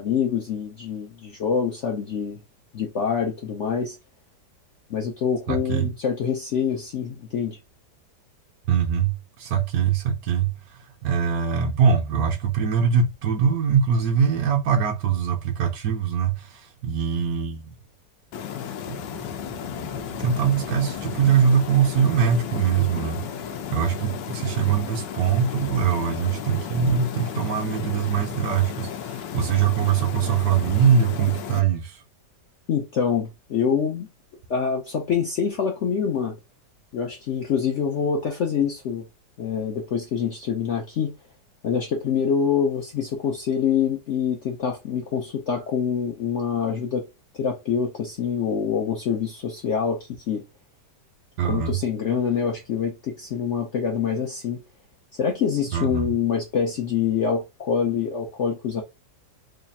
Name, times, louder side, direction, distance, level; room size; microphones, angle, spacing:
voice 1, 0.0-2.4 2.7-4.0 4.9-7.6 32.7-34.1 34.5-36.4 36.9-39.0 39.4-41.1 41.6-47.0 47.3-50.4 51.4-54.6 55.2-58.8, left 7 dB, 65° left, 0.7 m, -25 dB
voice 2, 5.5-5.9 8.7-10.5 11.0-17.8 18.9-19.2 20.2-23.2 23.7-32.0 51.4-51.8 55.7-56.1, right 7 dB, 70° right, 1.0 m, -22 dB
sound 1, 18.3-31.6, left 9 dB, 85° left, 1.2 m, -34 dB
sound 2, 19.1-25.2, right 1 dB, 40° right, 0.5 m, -43 dB
3.3 x 2.4 x 4.0 m
omnidirectional pair, 1.9 m